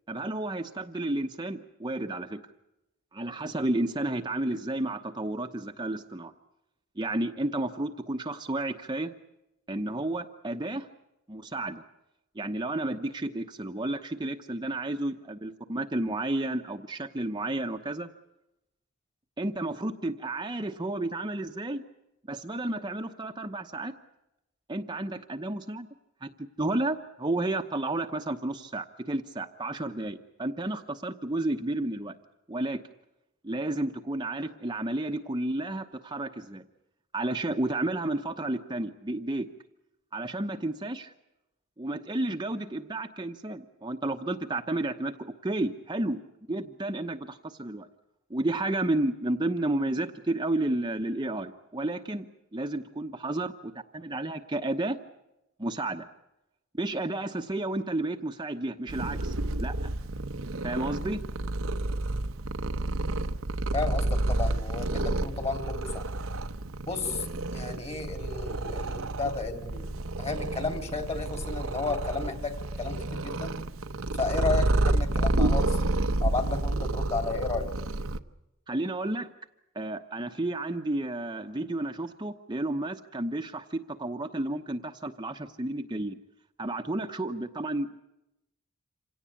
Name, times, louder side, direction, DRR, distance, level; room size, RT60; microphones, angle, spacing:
voice 1, 0.1-2.4 3.1-6.3 7.0-9.1 9.7-10.9 11.3-11.8 12.3-18.1 19.4-21.8 22.3-23.9 24.7-25.9 26.2-26.3 26.6-32.2 32.5-32.8 33.4-36.6 37.1-39.5 40.1-41.1 41.8-46.2 46.5-47.9 48.3-55.0 55.6-56.1 56.7-59.7 60.6-61.2 78.7-79.3 79.7-86.2 86.6-88.0, right 2 dB, 20° right, 4 dB, 0.9 m, -31 dB
Purr, 58.9-78.2, right 2 dB, 80° right, 0.9 m, -30 dB
voice 2, 63.7-66.1 66.9-69.9 70.2-73.6 74.1-75.8 76.2-77.7, left 4 dB, 30° left, 7 dB, 2.8 m, -33 dB
26.5 x 18.0 x 8.4 m, 0.92 s
head